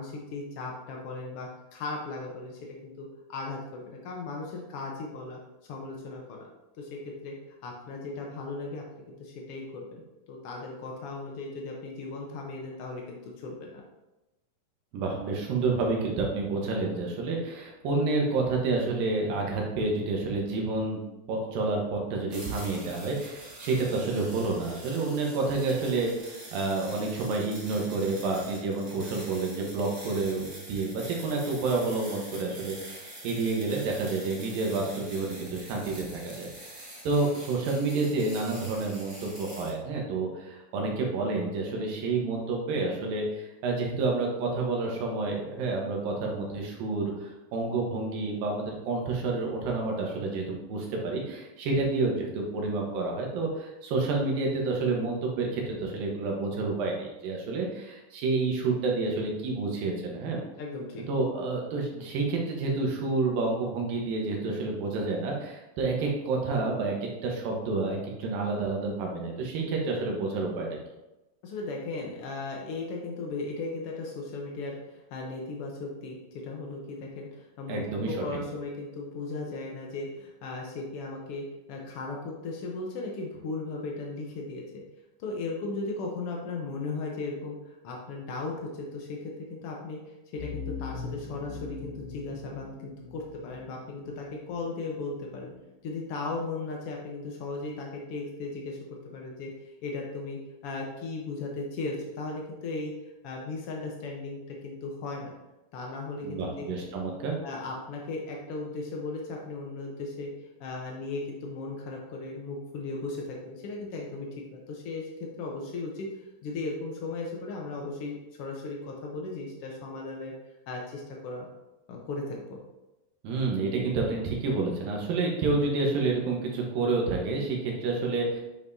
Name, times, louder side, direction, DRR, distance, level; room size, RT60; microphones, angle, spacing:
voice 1, 0.0-5.4 5.7-6.5 6.8-7.3 7.6-8.8 9.2-10.0 10.3-13.8 60.6-61.0 71.4-76.2 76.4-84.6 85.2-90.0 90.3-95.5 95.8-99.5 99.8-102.9 103.2-105.3 105.7-106.7 107.4-110.3 110.6-115.1 115.4-116.1 116.4-120.3 120.7-121.5 121.9-122.4, left 3 dB, 90° left, -1 dB, 1.2 m, -37 dB
voice 2, 14.9-21.0 21.3-36.7 37.0-60.4 61.1-70.7 77.7-78.1 106.2-107.4 123.2-128.4, right 3 dB, 85° right, 0 dB, 3.0 m, -29 dB
sound 1, 22.3-39.7, right 1 dB, 30° right, 1.6 m, -45 dB
sound 2, 90.4-95.2, left 5 dB, 65° left, 0.8 m, -41 dB
8.8 x 5.5 x 2.7 m, 1.0 s
omnidirectional pair, 3.9 m